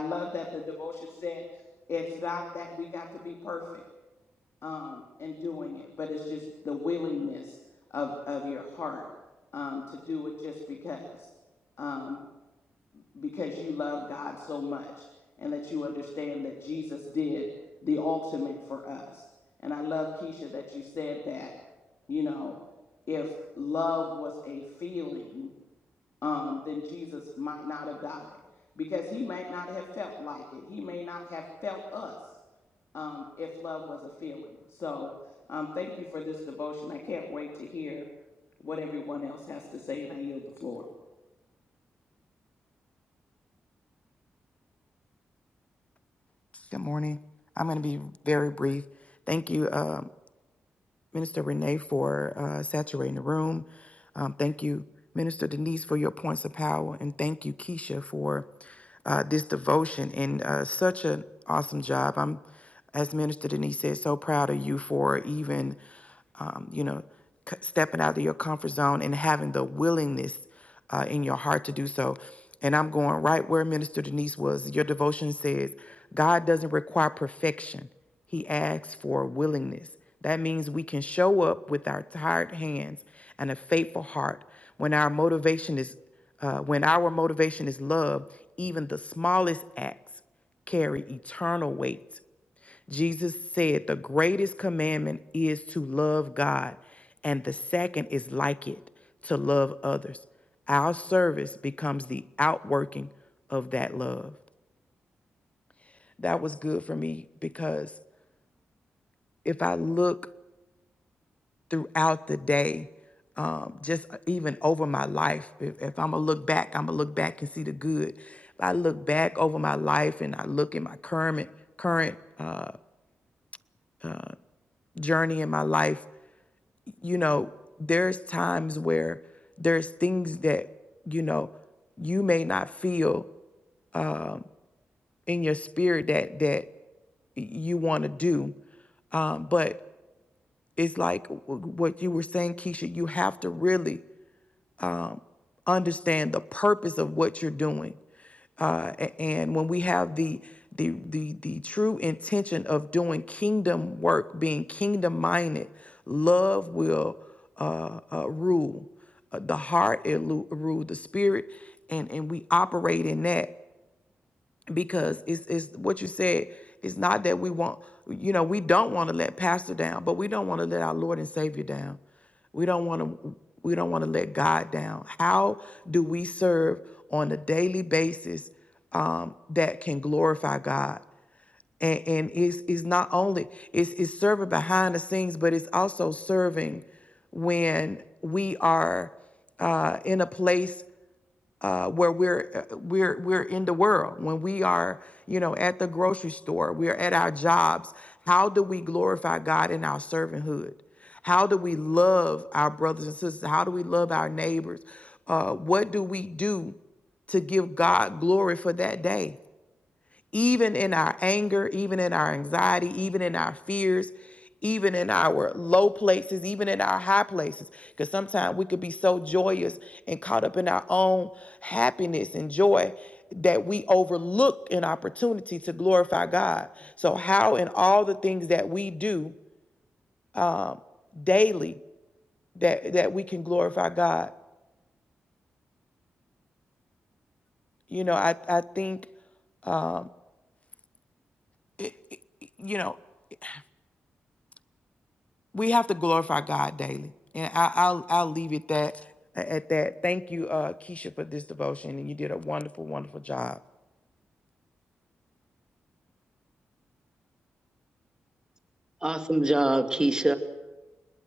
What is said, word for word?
love that the devotion said it's not that we got to be perfect um, in doing it, but it's just the willingness of, of your heart um, to do it just because. Um, because you love God so much and that you understand that Jesus did the ultimate for us. And I love, Keisha, that you said that, you know, if love was a feeling, um, then Jesus might not have died. Because he might not have felt like it. He may not have felt us um, if love was a feeling. So um, thank you for this devotion. I can't wait to hear what everyone else has to say, and I yield the floor. Good morning. I'm going to be very brief. Thank you, uh, Minister Renee, for uh, saturating the room. Um, thank you, Minister Denise, for your points of power. And thank you, Keisha, for uh, this devotion and uh, such an awesome job. I'm, as Minister Denise said, so proud of you for even, um, you know, c- stepping out of your comfort zone and having the willingness uh, in your heart to do so. And I'm going right where Minister Denise was. Your devotion says, God doesn't require perfection. He asks for willingness. That means we can show up with our tired hands and a faithful heart. When our motivation is, uh, when our motivation is love, even the smallest acts carry eternal weight. Jesus said the greatest commandment is to love God, and the second is like it, to love others. Our service becomes the outworking of that love. That was good for me, because if I look throughout the day, um, just even over my life, if, if I'm gonna look back, I'm gonna look back and see the good. If I look back over my life and I look at my current current uh, uh, journey in my life, you know, there's times where there's things that, you know, you may not feel um, in your spirit that that you want to do, um, but it's like what you were saying, Keisha. You have to really um, understand the purpose of what you're doing, uh, and when we have the the the the true intention of doing kingdom work, being kingdom minded, love will uh, uh, rule uh, the heart, it will rule the spirit, and and we operate in that. Because it's, it's what you said. It's not that we want, you know, we don't want to let pastor down, but we don't want to let our Lord and Savior down. We don't want to, we don't want to let God down. How do we serve on a daily basis um, that can glorify God? And, and it's, it's not only, it's, it's serving behind the scenes, but it's also serving when we are uh, in a place Uh, where we're uh, we're we're in the world, when we are, you know, at the grocery store, we're at our jobs. How do we glorify God in our servanthood? How do we love our brothers and sisters? How do we love our neighbors? Uh, what do we do to give God glory for that day? Even in our anger, even in our anxiety, even in our fears, even in our low places, even in our high places. Because sometimes we could be so joyous and caught up in our own happiness and joy that we overlook an opportunity to glorify God. So how in all the things that we do um, daily that, that we can glorify God? You know, I, I think, um, it, it, you know, we have to glorify God daily. And I, I'll I'll leave it that at that. Thank you, uh, Keisha, for this devotion. And you did a wonderful, wonderful job. Awesome job, Keisha.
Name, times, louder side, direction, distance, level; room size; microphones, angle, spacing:
voice 1, 0.0-1.6 1.9-3.8 4.6-7.6 7.9-9.0 9.5-11.3 11.8-12.2 12.9-15.1 15.4-17.5 17.8-19.2 19.6-21.5 22.1-22.6 23.1-25.5 26.2-28.4 28.8-32.3 32.9-35.1 35.5-38.1 38.6-40.8, left 4 dB, 60° left, 3.4 m, -35 dB
voice 2, 46.7-47.2 47.6-48.8 49.3-50.1 51.1-53.6 54.1-54.8 55.1-58.7 59.0-62.4 62.9-66.0 66.4-67.0 67.5-70.4 70.9-72.3 72.6-77.9 78.3-79.9 80.2-84.4 84.8-85.9 86.4-88.2 88.6-89.9 90.7-92.0 92.9-96.8 97.2-98.8 99.2-100.2 100.7-103.1 103.5-104.3 106.2-107.9 109.5-110.2 111.7-112.9 113.4-121.5 121.8-122.7 124.0-124.3 125.0-126.0 127.0-127.5 127.8-129.2 129.6-130.7 131.1-131.5 132.0-133.3 133.9-134.4 135.3-136.7 137.4-138.5 139.1-139.8 140.8-144.0 144.8-145.2 145.7-147.9 148.6-150.5 150.8-157.2 157.6-158.9 159.3-161.6 161.9-163.5 164.7-167.8 168.1-172.0 172.5-173.3 173.6-176.8 177.1-178.4 178.9-181.0 181.8-186.8 187.3-189.1 189.6-190.8 191.6-200.7 201.0-206.8 207.3-209.4 210.3-214.1 214.6-229.3 230.3-230.8 231.1-231.8 232.6-234.3 237.9-239.0 239.6-240.1 241.8-241.9 242.6-243.0 243.4-243.6 245.5-249.0 249.3-253.6, left 2 dB, 25° left, 0.7 m, -27 dB
voice 3, 259.0-260.4, right 1 dB, 15° right, 2.4 m, -24 dB
26.0 x 20.5 x 7.7 m
supercardioid pair, 45°, 5 cm